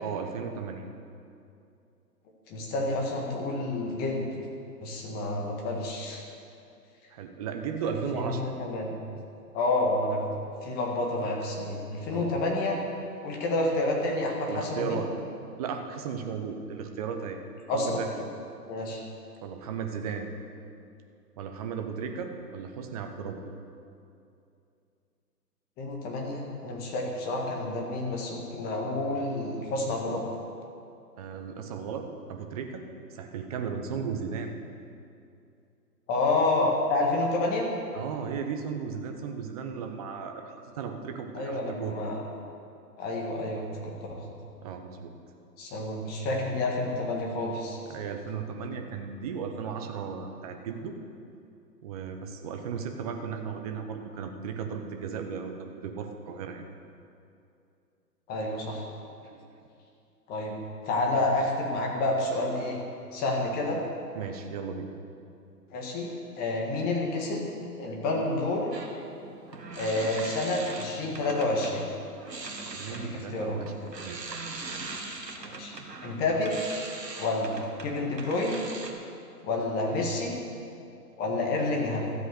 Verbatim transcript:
اه ألفين وتمانية. كنت مستني اصلا تقول جده، بس ما ما اتقالش. حلو، لا جده كان في مين ألفين وعشرة. كمان؟ اه، ما انا في لخبطه معايا في السنين. اه ألفين وتمانية. قول كده اختيارات تاني. احمد حسن ومين؟ الاختيارات، لا أحمد حسن مش موجود، الاختيارات اهي: رامي اصلا. زكي، ماشي. ولا محمد زيدان، ولا محمد أبو تريكة، ولا حسني عبد ربه. ألفين وتمانية انا مش فاكر بصراحه كان قدام مين، بس ممكن اقول حسني عبد ربه. آه للأسف غلط، أبو تريكة ساعة الكاميرون سونج وزيدان. اه، بتاع ألفين وتمانية. اه هي دي سونج وزيدان، سونج وزيدان لما راح حاططها لأبو تريكة، أبو تريكة ايوه، حط الجول. لما ايوه ايوه افتكرتها. اه مظبوط. بس أنا مش فاكر دي ألفين وتمانية خالص. هي ألفين وتمانية كانت دي، و2010 بتاعت جده وبس، و2006 بقى كنا احنا واخدينها برضو، كان ابو تريكه ضربه الجزاء ب- قدام كوت ديفوار في القاهره يعني. ايوه صح. طيب تعالى اختم معاك بقى بسؤال ايه سهل كده. ماشي يلا بينا. ماشي. آه مين اللي كسب البالون دور آه سنة ألفين وتلاتة وعشرين؟ هديك اختيارات. ألفين وتلاتة وعشرين ماشي. ماشي. امبابي، ولا كيفن دي بروين، ولا ميسي، ولا ايرلينج هالاند؟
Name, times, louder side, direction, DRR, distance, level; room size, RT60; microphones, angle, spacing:
voice 1, 0.0-0.8 7.1-8.5 12.1-12.4 14.5-15.1 15.6-17.4 17.7-18.1 19.4-20.3 21.4-23.5 31.2-34.5 37.9-42.0 44.6-45.1 47.9-50.9 51.8-55.6 55.8-56.6 59.2-59.5 64.2-64.9 72.6-74.4, right 6 dB, 25° right, 4 dB, 0.8 m, -35 dB
voice 2, 2.5-4.3 4.8-6.2 7.8-9.0 9.5-10.2 10.6-12.8 13.2-15.0 17.7-18.0 18.7-19.0 25.8-30.2 36.1-37.7 41.3-42.2 43.0-44.2 45.6-47.8 58.3-58.8 60.3-60.5 60.8-62.8 63.1-63.8 65.7-66.1 66.4-67.5 67.8-68.7 69.8-71.9 72.8-73.6 75.4-75.8 76.0-76.5 77.2-78.6 79.4-80.3 81.2-82.1, left 2 dB, 20° left, 0 dB, 1.7 m, -29 dB
sound 1, 68.7-71.8 72.1-78.9, right 3 dB, 90° right, 1.8 m, -40 dB
13.5 x 7.8 x 8.1 m, 2.6 s
figure-of-eight pair, 135°, 49 cm